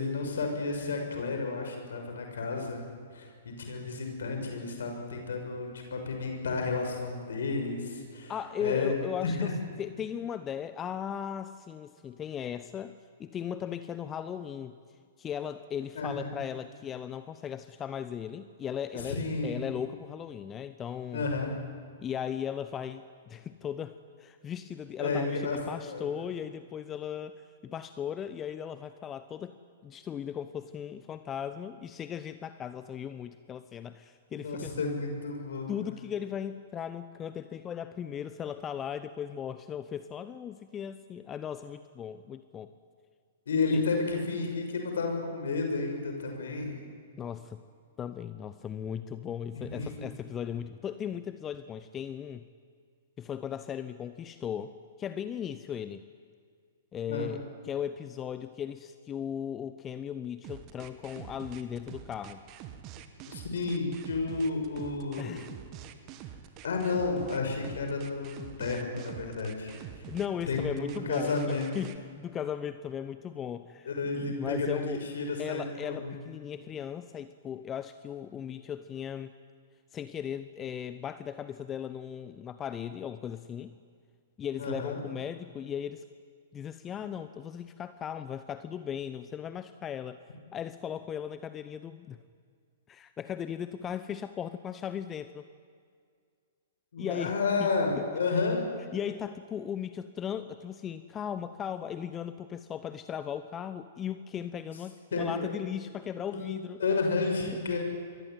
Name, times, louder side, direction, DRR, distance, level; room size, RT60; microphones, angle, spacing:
voice 1, 0.0-2.9 3.1-8.3 8.6-9.5 15.9-16.3 18.9-19.6 21.1-21.5 25.0-25.6 25.9-26.0 34.3-35.7 43.5-46.7 49.5-50.0 57.1-57.3 63.3-65.4 66.6-69.8 70.5-71.7 73.8-76.2 84.6-85.0 96.9-98.6 105.1-105.5 106.3-106.5 106.8-107.8, left 4 dB, 65° left, 3 dB, 6.4 m, -31 dB
voice 2, 8.3-9.5 9.8-14.8 15.2-21.3 22.0-29.5 29.8-34.8 35.7-42.7 43.7-43.8 47.2-47.6 48.0-52.4 53.2-56.0 56.9-62.4 65.2-65.5 69.8-73.9 74.2-75.0 75.4-79.3 79.9-83.7 84.4-86.0 86.5-90.2 90.5-92.2 92.9-95.5 97.0-97.7 97.9-98.1 98.9-106.8, left 8 dB, 20° left, 12 dB, 0.9 m, -37 dB
sound 1, 60.4-72.0, right 10 dB, 35° right, 2.0 m, -46 dB
27.0 x 21.5 x 9.4 m, 2.1 s
figure-of-eight pair, 110°, 0 cm